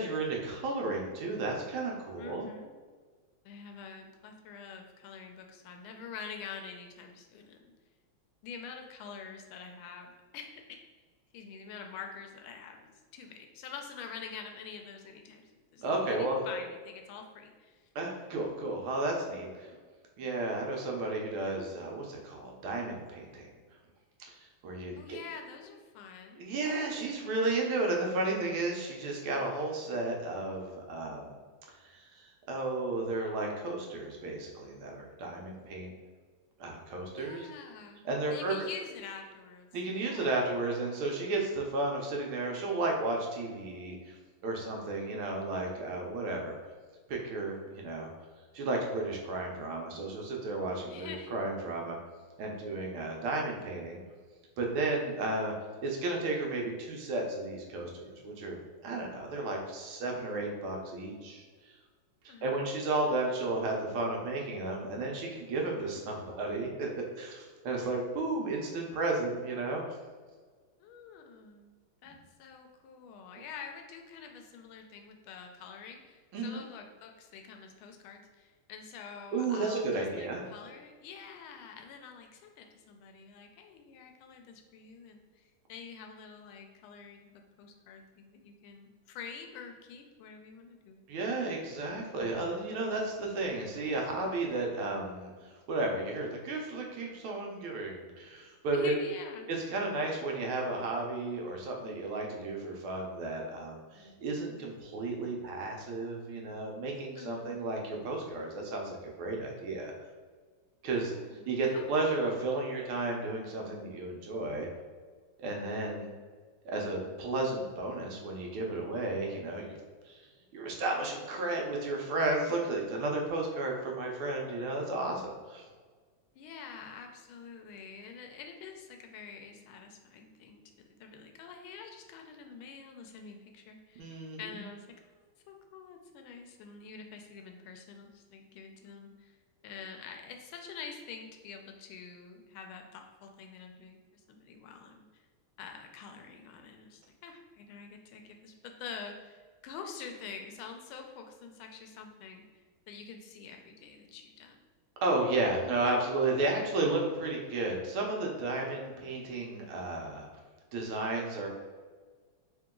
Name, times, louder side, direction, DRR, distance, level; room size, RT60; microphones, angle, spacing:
voice 1, 0.0-2.5 15.8-16.4 17.9-19.7 20.2-23.5 24.3-25.2 26.4-31.4 31.9-35.9 36.6-37.5 38.0-38.5 39.7-44.2 44.4-46.6 47.1-48.1 48.5-52.0 52.4-54.0 54.6-55.5 55.8-58.6 58.8-61.7 62.2-69.8 72.0-72.1 76.3-76.6 79.3-80.4 91.1-95.3 95.7-98.9 99.5-109.9 110.8-111.1 111.5-114.7 115.4-116.1 116.6-119.8 120.0-120.3 120.5-125.6 134.0-134.6 155.0-160.3 160.7-161.5, right 2 dB, 85° right, 0 dB, 1.6 m, -33 dB
voice 2, 2.2-2.8 3.4-7.7 8.4-10.8 11.3-17.9 25.0-26.4 37.1-38.0 38.3-39.7 40.0-40.3 50.9-51.4 62.3-62.6 70.8-91.0 98.7-99.5 107.2-107.6 110.9-112.0 126.3-139.4 139.6-145.2 145.6-154.6, left 6 dB, 85° left, 4 dB, 1.4 m, -47 dB
3.8 x 2.9 x 3.7 m, 1.5 s
omnidirectional pair, 2.2 m